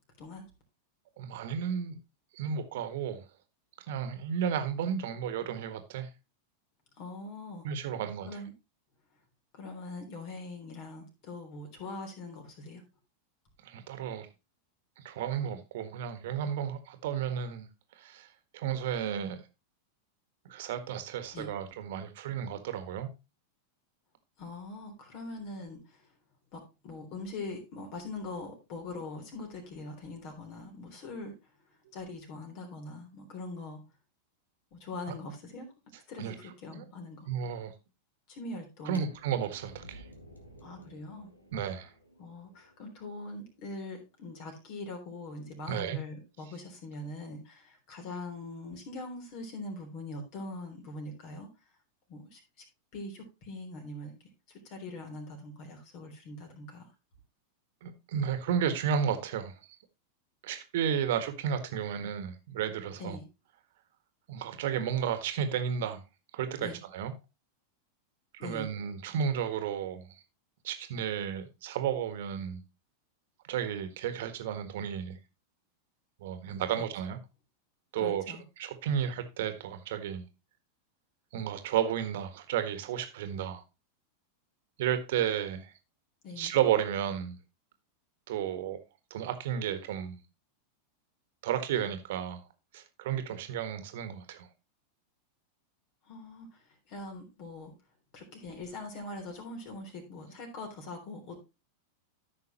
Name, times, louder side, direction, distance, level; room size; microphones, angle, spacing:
voice 1, 1.2-2.0 2.3-3.2 3.9-6.1 7.6-8.4 13.6-14.3 15.0-17.7 18.0-18.3 18.5-19.4 20.4-23.1 36.2-36.3 36.7-36.8 37.3-37.7 38.8-40.0 41.5-41.9 45.7-46.0 57.8-59.6 60.4-63.2 64.3-66.0 66.3-67.1 68.3-70.1 70.6-72.6 73.5-75.2 76.2-77.2 77.9-80.2 81.3-83.6 84.8-85.7 86.4-87.4 88.3-88.8 89.1-90.2 91.4-92.4 92.7-94.5, right 8 dB, 55° right, 1.6 m, -33 dB
voice 2, 7.0-7.7 8.2-8.5 9.5-12.8 21.3-21.5 24.4-26.0 26.5-31.3 31.9-33.8 34.7-35.7 35.9-37.3 38.3-39.1 40.6-41.3 42.2-51.5 52.1-52.6 52.9-54.1 54.7-56.9 63.0-63.3 66.6-66.8 68.4-68.7 76.8-76.9 78.0-78.4 86.2-86.5 96.1-96.5 96.9-97.7 98.1-101.4, left 2 dB, 45° left, 3.5 m, -42 dB
sound 1, 38.9-44.7, equal, 80° left, 2.0 m, -55 dB
13.5 x 6.1 x 2.9 m
figure-of-eight pair, 90°, 0 cm